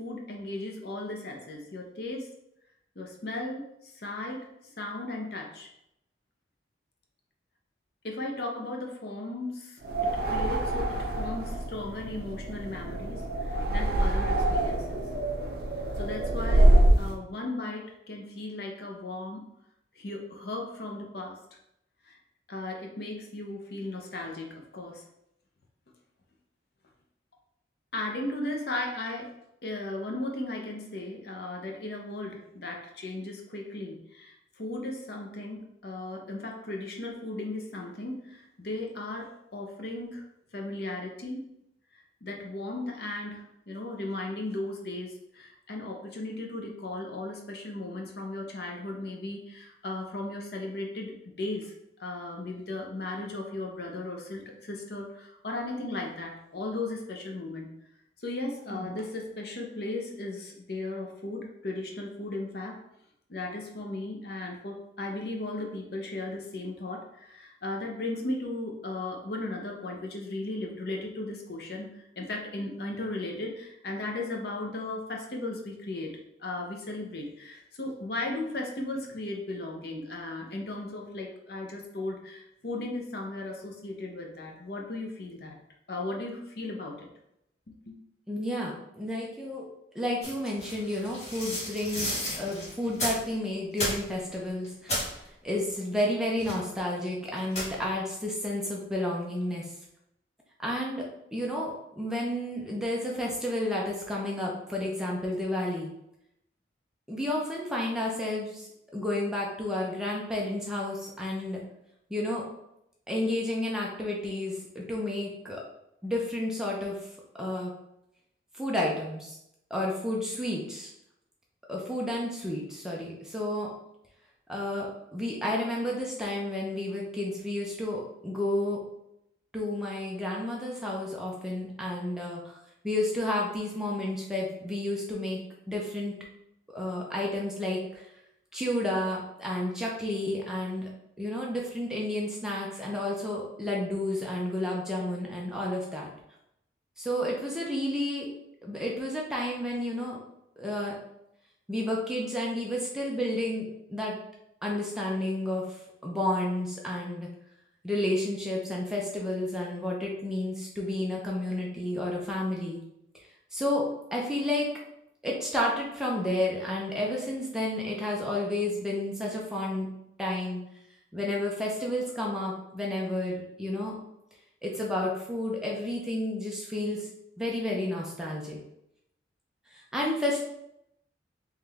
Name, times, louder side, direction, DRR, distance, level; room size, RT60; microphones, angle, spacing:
voice 1, 0.0-2.3 3.0-4.5 4.8-5.7 8.0-15.0 16.0-19.4 19.9-21.4 22.0-22.2 22.5-25.0 27.9-29.3 29.6-40.2 40.5-41.4 41.9-51.7 52.0-57.7 58.2-62.8 63.3-85.6 85.9-87.1 87.7-88.0, left 2 dB, 55° left, 1 dB, 0.7 m, -36 dB
sound 1, 9.8-17.1, right 1 dB, 55° right, 0.5 m, -25 dB
voice 2, 88.3-89.7 89.9-99.7 100.6-101.0 101.3-105.9 107.1-111.6 112.1-112.5 113.1-115.6 116.0-117.1 117.3-117.7 118.6-119.4 119.7-120.9 121.7-123.7 124.5-128.8 129.5-132.5 132.8-135.4 135.7-136.1 136.7-138.1 138.5-140.9 141.2-146.1 147.0-148.3 148.6-150.2 150.6-151.0 151.7-154.1 154.6-157.3 157.8-162.8 163.5-164.7 165.2-169.9 170.2-170.6 171.1-174.0 174.6-177.1 177.4-178.6 179.7-180.4, left 1 dB, 5° right, -3 dB, 0.6 m, -31 dB
sound 2, 90.2-93.3 93.7-94.3 94.6-95.2 96.4-96.8 97.5-97.9, left 1 dB, 35° left, 1.6 m, -33 dB
3.7 x 3.1 x 3.4 m, 0.80 s
head